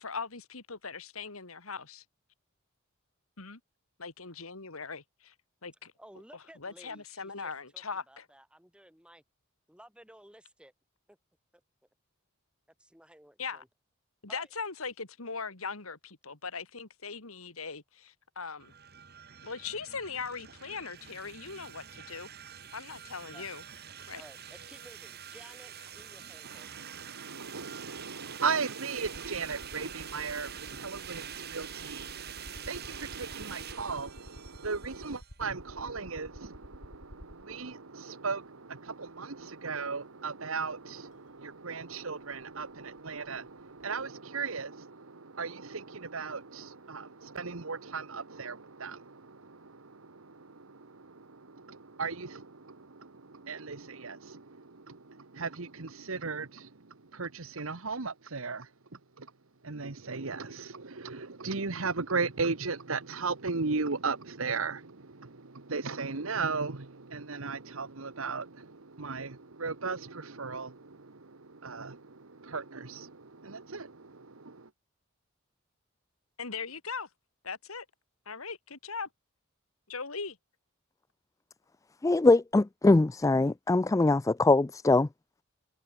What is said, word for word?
for all these people that are staying in their house, hmm? like in January. Like, Oh, look at let's have Lee. a She's seminar just and talking about talk. that. I'm doing my love it or list it. That's my next Yeah, one. All that right. sounds like it's more younger people, but I think they need a, um, well, she's in the R E planner, Terry. You know what to do. I'm not telling Yeah. you, All right? right. Let's keep moving. Janet, do your phone call. Hi, Lee. It's Janet Raby-Meyer with Keller Williams Realty. Thank you for taking my call. The reason why I'm calling is we spoke a couple months ago about your grandchildren up in Atlanta, and I was curious, are you thinking about um, spending more time up there with them? Are you, th- and they say yes. Have you considered purchasing a home up there? And they say yes. Do you have a great agent that's helping you up there? They say no, and then I tell them about my robust referral uh, partners, and that's it. And there you go. That's it. All right. Good job, Jolie. Hey, Lee. Sorry, I'm coming off a cold still.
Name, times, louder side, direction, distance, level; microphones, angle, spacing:
voice 1, 0.0-2.0 3.4-3.6 4.0-5.3 5.6-5.9 6.6-8.3 13.4-13.6 14.2-18.7 19.4-22.3 22.7-23.6 24.1-24.2 76.4-77.1 77.4-77.9 78.3-79.1 79.9-80.4, left 5 dB, 85° left, 2.8 m, -40 dB
voice 2, 6.0-9.2 9.7-10.7 11.1-11.2 12.8-13.7 14.3-14.5 23.2-23.4 24.2-26.7, right 1 dB, 5° right, 5.1 m, -55 dB
sound 1, 18.6-35.4, right 9 dB, 50° right, 3.8 m, -46 dB
voice 3, 26.4-59.3 59.6-74.7, right 4 dB, 75° right, 1.3 m, -37 dB
sound 2, 29.0-37.7 38.9-39.0 41.1-41.2 41.4-44.0, equal, 60° left, 5.1 m, -51 dB
voice 4, 82.0-85.1, left 2 dB, 15° left, 0.3 m, -22 dB
head